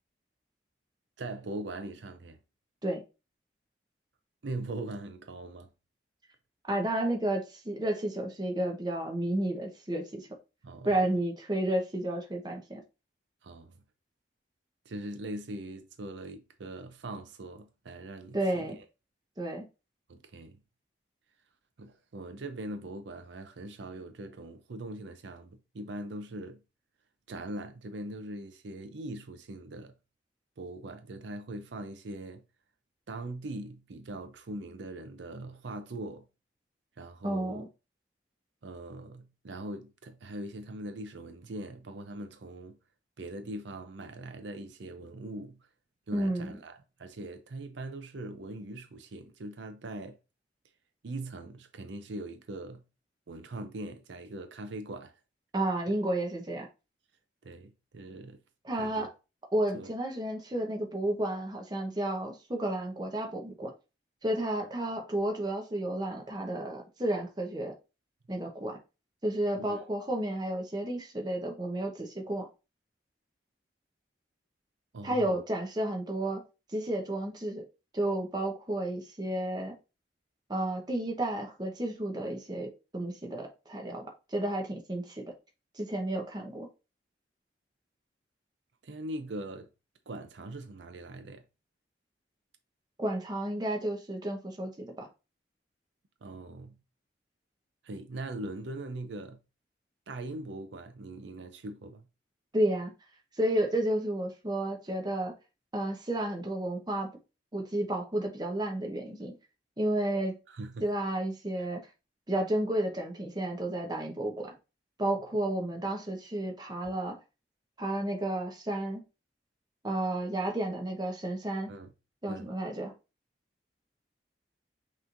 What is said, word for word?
在博物馆里上天，对，那个博物馆很高吗？哎，当然那个气热气球是一个比较迷你的气热气球，不哦然你吹热气就要吹半天。哦，就是类似于做了一个放缩来让你体对验。对，OK，我这边的博物馆好像很少有这种互动性的项目，一般都是展览，这边都是一些艺术性的博物馆，就它会放一些当地比较出名的人的画作，然后哦呃，然后它还有一些他们的历史文件，包括他们从别的地方买来的一些文物用来展嗯览，而且它一般都是文娱属性，就是它在一层是肯定是有一个文创店加一个咖啡馆，啊，英国也是这样。对，就是感觉不它我前错。段时间去的那个博物馆好像叫苏格兰国家博物馆，所以它它主主要是游览了它的自然科学那个馆，就是包括后面还有一些历史类的，我没有仔细逛。它有哦展示很多机械装置，就包括一些呃第一代核技术的一些东西的材料吧，觉得还挺新奇的，之前没有看过。它那个馆藏是从哪里来的呀？馆藏应该就是政府收集的吧？哦，嘿，那伦敦的那个大英博物馆，你应该去过吧？对呀，所以这就是我说觉得，呃，希腊很多文化古古迹保护的比较烂的原因，因为希腊一些比较珍贵的展品现在都在大英博物馆，包括我们当时去爬了爬了那个山，呃，雅典的那个神山嗯叫什么嗯，来着？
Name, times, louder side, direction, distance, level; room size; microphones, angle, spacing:
voice 1, 1.2-2.4 4.4-5.7 10.6-11.0 13.4-13.8 14.9-18.8 20.1-20.6 21.8-26.6 27.3-29.9 30.6-32.4 33.1-36.3 37.0-37.6 38.6-42.8 43.2-45.7 46.1-50.2 51.0-52.8 53.3-55.1 55.9-56.0 57.4-58.4 58.8-59.1 59.7-59.9 69.6-69.8 74.9-75.4 88.8-89.7 90.1-91.4 96.2-96.8 97.8-99.4 100.1-102.1 110.5-110.9 121.7-121.9 122.3-122.5, right 2 dB, 80° right, 0.5 m, -41 dB
voice 2, 6.7-10.3 10.8-12.8 18.3-18.8 19.4-19.6 37.2-37.7 46.1-46.5 55.5-56.7 58.6-59.1 59.5-63.7 64.2-67.7 68.3-68.8 69.2-72.5 75.0-76.4 76.7-77.6 77.9-79.7 80.5-85.2 85.7-86.7 93.0-95.1 102.5-102.9 103.4-105.3 105.7-107.1 107.5-109.3 109.8-110.4 110.8-111.9 112.3-114.5 115.0-117.2 117.8-119.0 119.8-121.7 122.2-122.9, right 1 dB, 25° right, 0.9 m, -32 dB
5.6 x 3.1 x 2.5 m
head